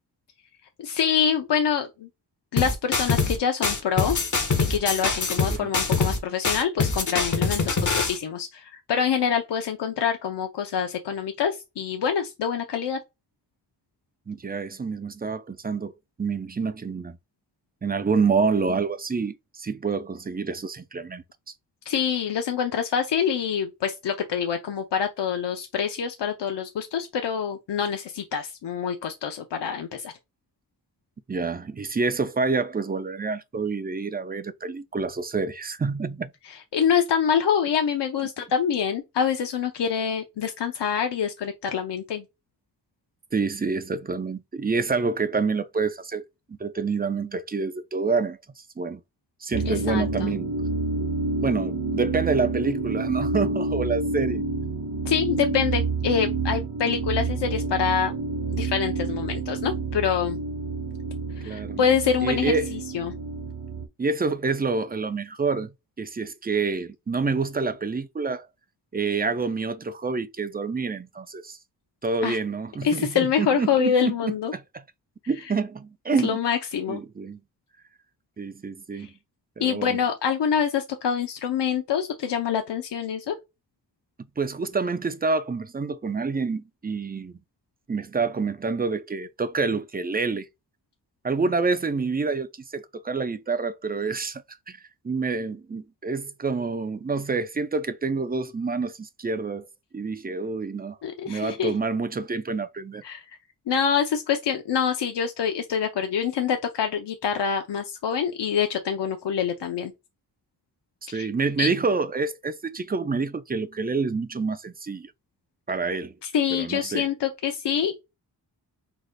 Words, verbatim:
Sí, bueno, las personas que ya son pro y que ya lo hacen como de forma un poco más profesional, pues compran implementos costosísimos. Pero en general puedes encontrar como cosas económicas y buenas, de buena calidad. Ya eso mismo estaba pensando. Me imagino que en, una- en algún mall o algo así, sí puedo conseguir esos implementos. Sí, los encuentras fácil y pues lo que te digo, hay como para todos los precios, para todos los gustos, pero no necesitas muy costoso para empezar. Ya, y si eso falla, pues volveré al hobby de ir a ver películas o series. Y no es tan mal hobby, a mí me gusta también. A veces uno quiere descansar y desconectar la mente. Sí, sí, exactamente. Y es algo que también lo puedes hacer entretenidamente aquí desde tu hogar, entonces, bueno, siempre es bueno Exacto. también, bueno, depende de la película, ¿no? O la serie. Sí, depende. Eh, hay películas y series para diferentes momentos, ¿no? Pero Claro. puede ser un buen Y, y- ejercicio. y eso es lo, lo mejor, que si es que no me gusta la película, eh, hago mi otro hobby, que es dormir, entonces, todo Ah, bien, ¿no? ese es el mejor hobby del mundo. Es lo máximo. Sí, sí, sí, sí, sí. Y Pero bueno. bueno, ¿alguna vez has tocado instrumentos o te llama la atención eso? Pues justamente estaba conversando con alguien y me estaba comentando de que toca el ukelele. Alguna vez en mi vida yo quise tocar la guitarra, pero es, me, es como, no sé, siento que tengo dos manos izquierdas y dije, uy, no, me va a tomar mucho tiempo en aprender. No, eso es cuestión. No, sí, yo estoy, estoy de acuerdo. Yo intenté tocar guitarra más joven y de hecho tengo un ukulele también. Sí, me, me Y dijo, es- este chico me dijo que el ukelele es mucho más sencillo para él, sí, pero yo no sé. siento que sí.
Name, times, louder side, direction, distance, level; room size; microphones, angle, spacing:
voice 1, 0.8-2.1 2.5-4.2 4.7-13.0 21.9-30.1 36.7-42.2 49.7-50.3 55.1-58.1 58.5-60.4 61.4-62.5 62.9-63.1 72.2-72.4 72.8-74.5 76.2-77.0 79.0-79.1 79.6-83.4 101.0-101.7 103.0-103.2 103.7-109.9 111.1-111.3 111.6-111.7 116.2-117.9, left 7 dB, 90° left, 0.7 m, -26 dB
sound 1, 2.6-3.4 3.6-6.2 6.4-8.2, left 4 dB, 45° left, 1.2 m, -24 dB
voice 2, 14.3-15.9 16.2-17.2 17.8-21.2 31.3-36.3 43.3-46.2 46.5-49.0 49.4-50.5 51.4-54.5 61.4-61.8 62.2-62.7 64.0-68.5 68.9-71.6 72.0-74.8 75.3-76.4 76.9-77.4 78.4-79.1 79.6-80.0 84.4-87.4 87.9-90.5 91.2-94.8 95.0-99.7 99.9-101.0 101.3-103.0 111.0-115.1 115.7-116.1 116.5-117.1, right 4 dB, 25° right, 0.5 m, -27 dB
sound 2, 49.5-63.9, right 3 dB, 85° right, 1.1 m, -29 dB
4.8 x 4.0 x 2.2 m
wide cardioid pair, 105°, 40 cm